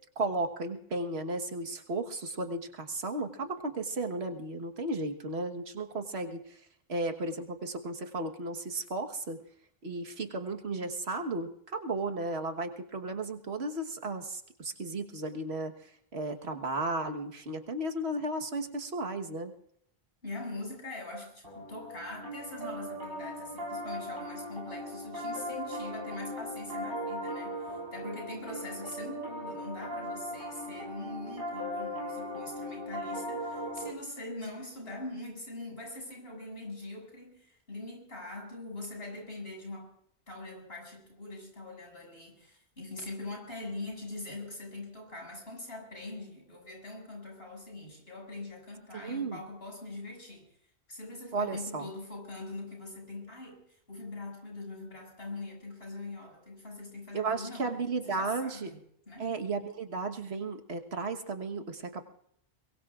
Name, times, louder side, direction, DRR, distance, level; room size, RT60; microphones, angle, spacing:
voice 1, 0.2-6.6 6.9-9.4 9.8-15.7 16.1-19.5 48.9-49.4 51.3-51.9 57.1-58.7 59.2-62.0, right 2 dB, 85° right, 5 dB, 1.7 m, -34 dB
voice 2, 20.2-39.9 40.3-50.5 50.9-57.7 58.1-58.8 59.1-59.3, left 2 dB, 75° left, 1 dB, 7.2 m, -42 dB
Piano, 21.4-33.9, equal, 65° right, 4.1 m, -38 dB
23.0 x 22.5 x 2.5 m, 0.70 s
omnidirectional pair, 1.0 m